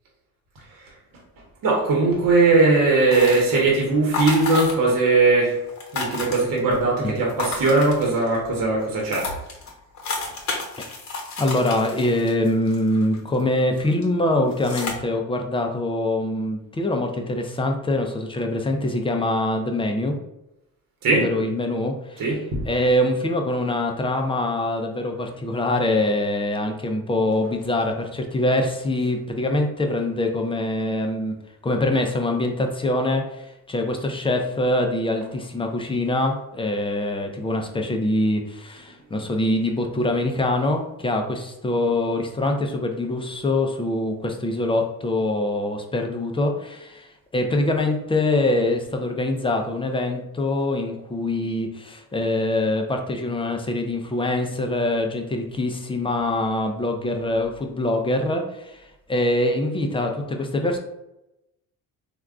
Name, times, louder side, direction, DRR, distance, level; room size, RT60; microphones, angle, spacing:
voice 1, 1.6-5.5 5.9-9.3 21.0-21.3 22.2-22.6, right 3 dB, 65° right, -2 dB, 1.0 m, -19 dB
sound 1, 3.1-3.7 4.1-5.1 5.3-5.4 5.6-6.8 7.3-8.4 8.8-8.9 9.1-13.4 13.8-14.0 14.5-14.9, left 3 dB, 50° left, 0.9 m, -31 dB
voice 2, 11.4-20.2 21.3-22.3 22.7-31.3 31.6-47.1 47.3-58.8 59.1-60.8, left 1 dB, 15° left, 3 dB, 0.4 m, -24 dB
3.5 x 2.3 x 2.4 m, 0.89 s
cardioid pair, 95°, 36 cm